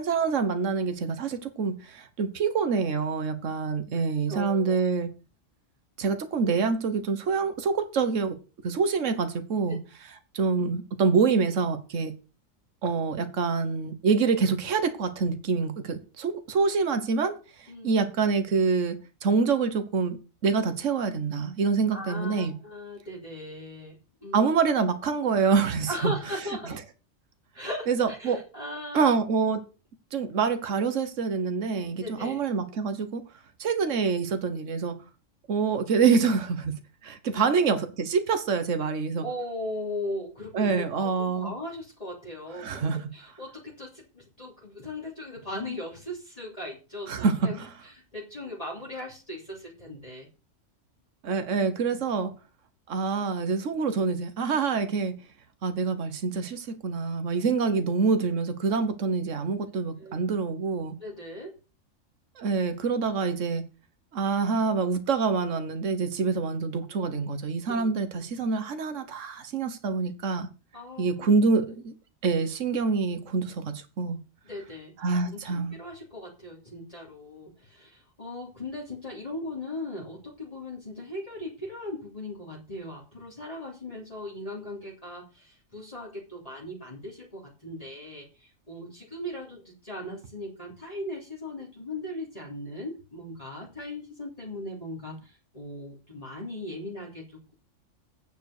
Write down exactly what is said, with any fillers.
한 사람 한 사람 만나는 게 제가 사실 쪼끔 좀 피곤해요. 약간 예 이 그쵸. 사람들 제가 쪼끔 내향적이 좀 소양 소극적이어 그 소심해 네. 가지고 좀 어떤 모임에서 이렇게 어 약간 얘기를 계속 해야 될 것 같은 느낌인 거 그 소 소심하지만 이 음. 약간의 그 '정적을 쪼끔 내가 다 채워야 된다.' 이런 생각 때문에 아 네네. 아무 음. 말이나 막 한 거예요. 그래서 그래서 뭐 아. 어 좀 말을 가려서 했어야 됐는데 이게 좀 아무 네네. 말이나 막 해 가지고 최근에 있었던 일이라서 어 이렇게 이렇게 반응이 없었 이렇게 씹혔어요 제 말이. 그래서 어 예 그렇군요. 어 너무 어 당황하셨을 것 같아요. 그거를 어떻게 또 씹 또 그 상대 쪽에서 반응이 없을 수가 있죠. 다 그냥 대충 마무리할 수도 있었을 텐데. 예예. 그래서 아 이제 속으로 저는 이제 '아하하.' 이렇게 '아 내가 말 진짜 실수했구나.' 막 이 생각이 너무 들면서 그다음부터는 이제 아무것도 막 안 음. 들어오고 네네. 예. 그러다가 이제 '아하.' 막 웃다가만 왔는데 이제 집에서 완전 녹초가 된 거죠. 이 음. 사람들의 다 시선을 하나하나 다 신경 쓰다 보니까 이게 아. 곤두 예 신경이 곤두서 가지고 네네. 아 아 엄청 참. 피로하실 것 같아요 진짜로. 어 근데 진짜 이런 거는 어떻게 보면 진짜 해결이 필요한 부분인 것 같아요. 앞으로 살아가시면서 인간관계가 무수하게 또 많이 만드실 것 같은데 어 지금이라도 늦지 않았으니까 타인의 시선에 좀 흔들리지 않는 뭔가 타인 시선 때문에 뭔가 어 좀 많이 예민하게 쪼끔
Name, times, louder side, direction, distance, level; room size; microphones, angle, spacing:
voice 1, 0.0-5.1 6.0-8.4 8.6-9.8 10.3-12.1 12.8-17.4 17.8-22.5 24.3-26.1 27.9-28.4 28.9-29.6 30.1-33.3 33.6-34.9 35.5-39.2 40.5-41.5 42.6-43.0 47.1-47.7 51.2-52.3 52.9-55.1 55.6-60.9 62.4-63.6 64.1-70.5 71.0-71.9 72.2-74.2 75.0-75.8, right 5 dB, 70° right, 1.6 m, -26 dB
voice 2, 4.3-4.8 17.7-18.3 21.9-24.5 25.9-26.8 27.5-29.1 31.9-32.4 37.3-37.5 39.2-42.7 43.1-47.6 47.8-50.3 60.0-60.2 61.0-61.5 67.7-67.9 68.2-68.4 70.7-71.3 74.4-74.9 75.2-97.5, left 1 dB, 30° left, 3.3 m, -38 dB
9.0 x 7.3 x 6.6 m
omnidirectional pair, 1.4 m